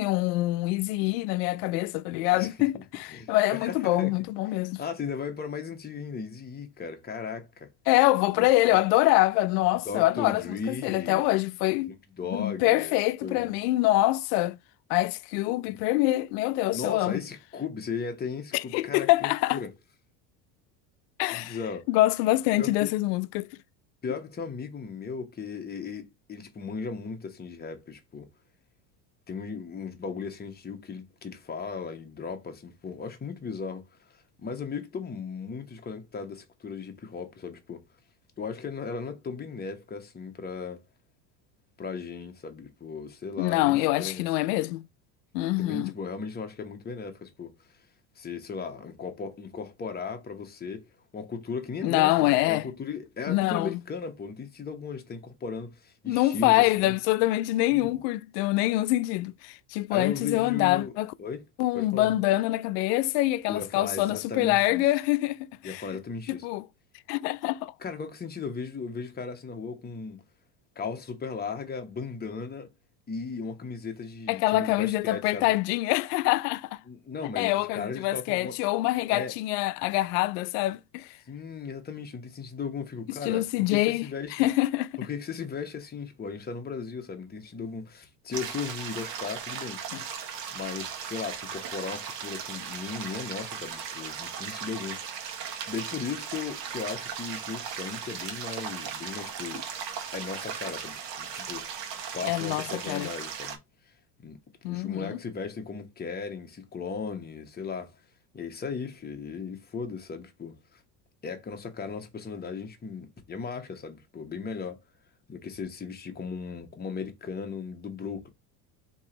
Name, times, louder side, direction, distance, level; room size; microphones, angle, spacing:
voice 1, 0.0-4.8 7.9-12.0 12.3-14.6 14.9-17.2 18.5-19.6 21.2-21.6 21.9-23.5 43.4-44.9 45.3-45.9 51.8-52.7 53.3-53.8 56.1-61.1 61.6-65.8 66.3-66.7 67.1-67.7 74.3-76.8 77.2-81.1 83.1-85.1 89.9-90.0 102.3-103.1 104.6-105.2, left 18 dB, 75° left, 0.5 m, -25 dB
voice 2, 3.1-4.2 4.8-7.7 8.4-8.8 9.8-11.2 12.2-12.9 13.2-13.5 15.7-15.8 16.7-19.7 21.3-21.9 22.6-22.9 24.0-28.3 29.3-37.8 38.4-40.8 41.8-44.3 45.6-47.5 48.2-50.8 51.1-57.0 57.7-58.0 59.9-61.4 61.7-62.1 63.5-64.8 65.6-66.5 67.8-70.2 70.8-72.7 73.1-75.5 76.8-78.6 79.1-79.3 81.3-84.4 85.1-89.8 90.5-95.0 95.7-99.6 100.1-101.6 102.1-103.6 104.2-104.4 104.6-107.9 108.3-110.8 111.2-114.8 115.3-118.3, left 5 dB, 20° left, 1.0 m, -36 dB
sound 1, 88.3-103.6, right 7 dB, 70° right, 1.3 m, -37 dB
3.5 x 3.0 x 4.3 m
supercardioid pair, 110°, 49 cm